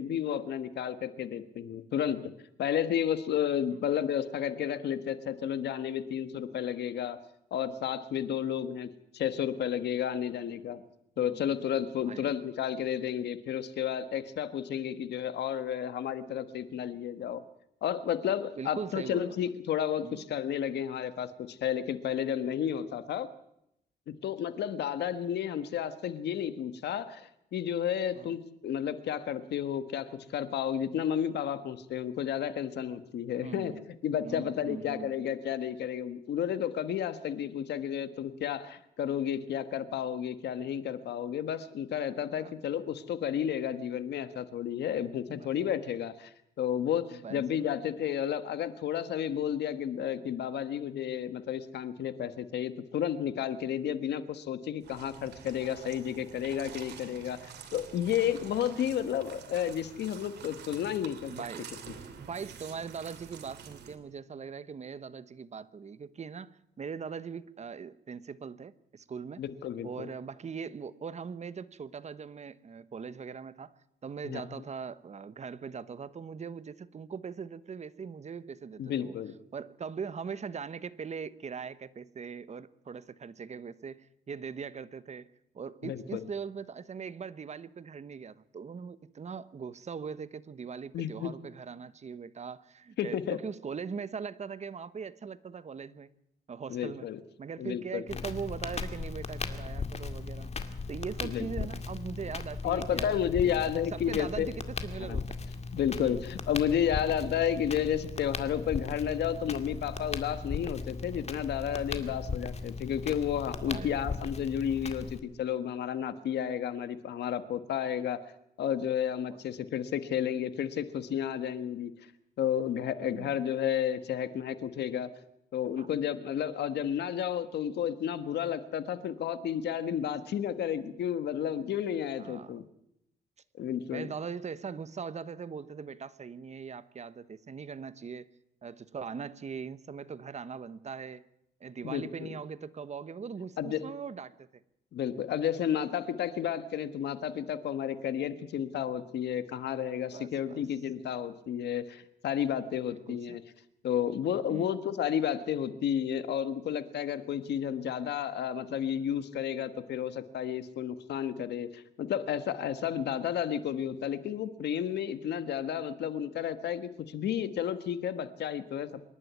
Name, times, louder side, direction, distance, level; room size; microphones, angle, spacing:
voice 1, 0.0-2.3 2.6-7.2 7.5-8.9 9.1-10.8 11.2-17.4 17.8-23.3 24.1-33.7 34.0-46.3 46.6-61.3 69.4-70.1 74.2-74.4 78.8-79.3 85.8-86.2 90.9-91.3 93.0-93.4 96.7-97.2 97.6-98.2 101.2-101.5 102.6-104.5 105.0-105.2 105.7-118.2 118.6-121.9 122.4-125.1 125.5-132.6 133.6-134.1 141.8-142.3 143.6-143.8 144.9-153.4 153.8-168.9, left 9 dB, 90° left, 1.4 m, -32 dB
voice 2, 11.2-11.5 12.0-12.3 18.6-19.4 20.0-20.2 28.1-28.4 33.4-33.8 34.2-35.2 42.4-42.5 45.3-45.5 47.1-47.7 61.3-61.7 62.2-69.4 69.8-73.7 74.0-79.2 79.5-85.3 85.5-96.1 96.5-97.1 97.4-100.5 100.9-103.6 103.9-105.4 106.0-106.2 113.6-114.1 119.3-119.6 123.1-123.4 125.8-125.9 130.0-130.1 132.2-132.5 133.9-138.3 138.6-141.2 141.6-144.5 150.1-150.6 153.1-153.4 154.5-154.7, right 6 dB, 45° right, 1.1 m, -41 dB
sound 1, 54.8-64.0, right 7 dB, 85° right, 2.8 m, -48 dB
Crackle, 98.1-115.2, left 4 dB, 40° left, 2.1 m, -37 dB
26.0 x 11.5 x 9.4 m
cardioid pair, 100°, 17 cm